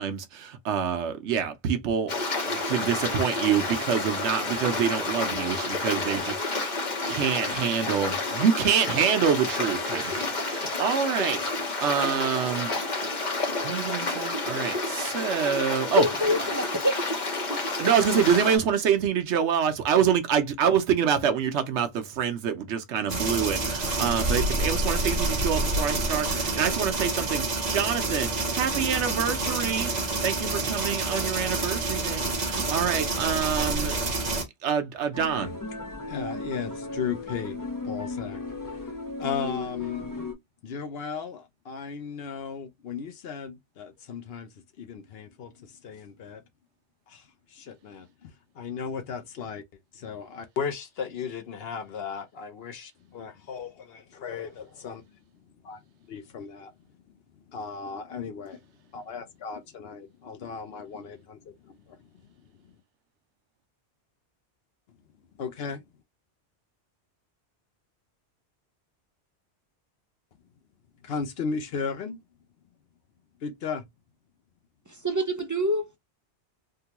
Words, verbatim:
times, uh, yeah, people can disappoint you because of not because they don't love you, it's because they just can't handle you can't handle the truth. Type of thing. All right. Um. All right. So, oh. No, I was gonna say, does anybody else want to say anything to Joelle? I, I was only, I, I was thinking about that when you're talking about the friends that just kind of blew it. Uh, but if anyone else want to say anything to Joelle before I start, and I just want to say something, Jonathan, happy anniversary! Thank you for coming on your anniversary day. All right, um, uh, uh Don. Uh, yeah, it's Drew P. Ballsack. Um, Joelle, I know when you said that sometimes it's even painful to stay in bed. Shit, man. I know what that's like. So I wish that you didn't have that. I wish, and I hope, and I pray that some relief from that. Uh, anyway, I'll ask God tonight. I'll dial my one eight hundred number. Okay? Kannst du mich hören? Bitte.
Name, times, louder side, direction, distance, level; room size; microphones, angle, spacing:
voice 1, 0.0-2.1 2.4-10.1 10.4-11.5 11.8-12.7 13.6-16.0 17.8-34.0 34.6-35.5, right 8 dB, 80° right, 1.0 m, -26 dB
Stream, 2.1-18.6, left 3 dB, 45° left, 1.0 m, -30 dB
voice 2, 16.0-17.1 74.9-76.0, left 1 dB, 25° right, 0.5 m, -26 dB
sound 1, 23.1-34.4, right 2 dB, 40° right, 1.0 m, -28 dB
sound 2, 35.1-40.3, left 3 dB, 20° left, 0.6 m, -35 dB
voice 3, 36.1-37.6 37.9-38.4 39.2-40.1 40.6-44.5 44.8-46.4 47.1-47.2 47.5-49.6 49.9-55.0 55.6-55.8 56.1-56.7 57.5-58.6 58.9-62.0 65.4-65.8 71.0-72.2 73.4-73.8, left 6 dB, 65° left, 0.8 m, -35 dB
3.6 x 2.2 x 2.8 m
omnidirectional pair, 1.2 m